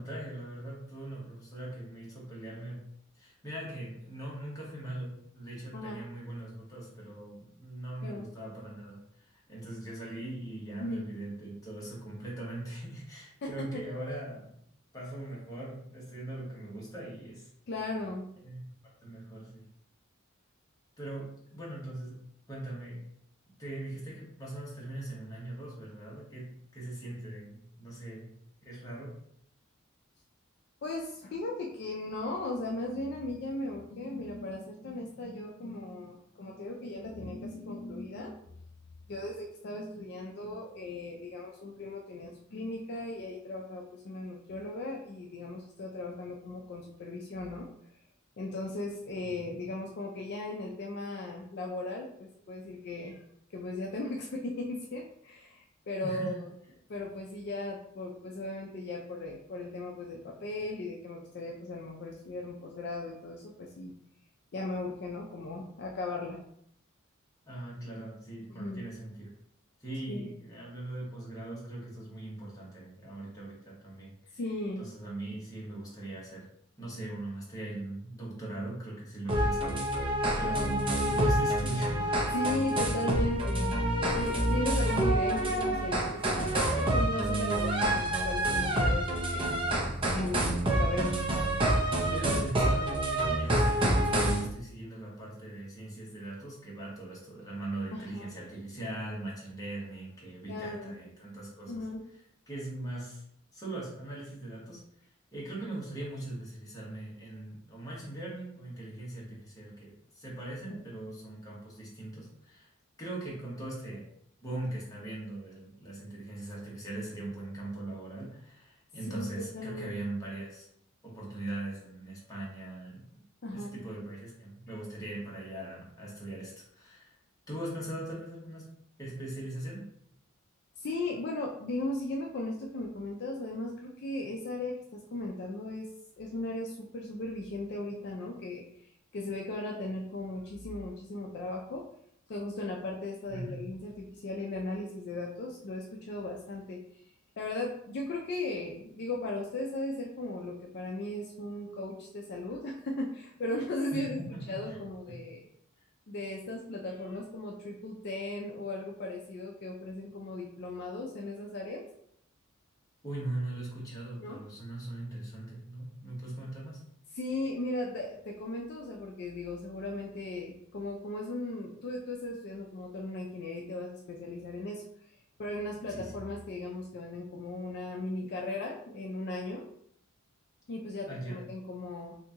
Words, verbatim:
contrario, la verdad, tuve una profesora que me hizo pelearme. Mira que no, nunca fui malo. De hecho, tenía Ajá, muy buenas notas, pero no me pero, gustaba para nada. Entonces yo salí y ya me ujú, olvidé de todo eso completamente. Creo que ahora paso mejor estudiando lo que me gusta y es claro. eh, parte mejor, sí. Pero bueno, entonces, cuéntame. Te dijiste que pasabas términos en un año o dos, ¿verdad? ¿Qué, qué se siente? No sé, ¿es raro? Pues fíjate que no, o sea, más bien a mí ya me urge. Mira, para serte honesta, yo como, como te digo que ya la tenía casi concluida, yo desde que estaba estudiando, eh, digamos, un primo tenía su clínica y ahí trabajaba pues una nutrióloga y digamos estaba trabajando como con supervisión, ¿no? Entonces, eh, digamos como que ya en el tema laboral, pues puedo decir que, que pues ya tengo experiencia, pero, pero pues sí ya, por, pues obviamente ya por el, por el tema pues del papel y de que me gustaría pues a lo mejor estudiar un posgrado y todo eso, pues sí, ya me urge, ¿no? Como acabarla. Ah, claro, sí, bueno, tiene Ujú. sentido. Sí, Sí, hablando de posgrados, creo que eso es muy importante ahorita, ahorita también. sí. Entonces, a mí sí me gustaría hacer, no sé, una maestría y un doctorado, creo que sí lo he pensado, pero no se escucha. Sí, totalmente. ¿Y tienes alguna idea en qué te gustaría especializarte? Bueno, no sé la verdad tampoco cuáles son las áreas de que en tu carrera. Mira, definitivamente a mí ahorita justo estoy siguiendo la parte de ciencias de datos que va todo esto de la mano de inteligencia Ajá, artificial, machine learning, que big data claro. y tantas cosas, Ajá. que es más solo eso, análisis de datos. Eh, creo que me gustaría mucho especializarme en o machine learning o inteligencia artificial, que se parecen, pero son campos distintos. Creo que con todo este boom que está habiendo de las inteligencias artificiales sería un buen campo laboral. Sí, Entonces, creo que habían totalmente. varias oportunidades en España, en ese Ajá. tipo de países que me gustaría ir para allá a, a estudiar esto. ¿Tú has pensado tal vez alguna especialización? Sí, bueno, digamos, siguiendo con esto que me comentas, además creo que esa área que estás comentando es, es un área súper, súper vigente ahorita, ¿no? Que, que se ve que van a tener como muchísimo, muchísimo trabajo. O sea, justo en la parte esta de Ujú. inteligencia artificial y el análisis de datos, lo he escuchado bastante. La verdad, yo creo que, digo, para ustedes ha de ser como lo que para mí es un coach de salud, pero no sé si has escuchado como de de estas plataformas como Triple Ten o algo parecido que ofrecen como diplomados en esas áreas, Uy, no, no lo he escuchado, pero ¿no? suena, suena interesante, ¿no? ¿Me puedes comentar más? Sí, mira, te, te comento, o sea, porque digo, seguramente, como, como es un, tú, tú estás estudiando como tal una ingeniería y te vas a especializar en eso, pero hay unas Sí, sí. plataformas que digamos que venden como una mini carrera en un año y pues ya te Allá. prometen como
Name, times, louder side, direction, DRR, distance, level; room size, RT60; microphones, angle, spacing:
voice 1, 0.0-2.8 3.1-9.0 9.5-14.6 14.9-17.5 18.4-18.6 19.0-19.6 21.0-23.0 23.6-28.3 28.6-29.2 49.2-49.6 56.0-56.3 67.5-69.3 69.8-74.4 74.8-76.5 76.8-82.1 83.2-83.4 90.4-90.6 92.0-101.8 102.5-103.2 103.5-104.8 105.3-112.7 113.0-114.1 114.4-120.7 121.0-123.0 123.5-127.2 127.5-128.7 129.0-129.8 143.3-143.6 153.9-154.8 163.0-166.8 175.9-176.1 181.1-181.4, right 1 dB, 15° left, -6 dB, 1.1 m, -40 dB
voice 2, 13.4-13.8 17.7-18.3 30.8-38.4 39.1-47.7 48.4-53.2 53.5-56.5 56.9-63.9 64.5-66.4 68.5-68.9 70.1-70.3 74.3-74.9 80.4-80.7 82.3-83.8 84.1-89.5 90.1-91.2 97.9-98.4 100.5-101.0 101.7-102.0 110.7-110.8 119.1-119.9 123.4-123.8 130.8-135.9 136.2-141.9 142.3-147.0 147.4-155.5 156.1-161.8 164.2-164.4 167.1-174.8 175.4-179.6 180.7-182.1, left 2 dB, 50° left, 0 dB, 0.4 m, -37 dB
sound 1, 79.3-94.4, right 1 dB, 25° right, 0.5 m, -28 dB
2.8 x 2.7 x 3.5 m, 0.70 s
head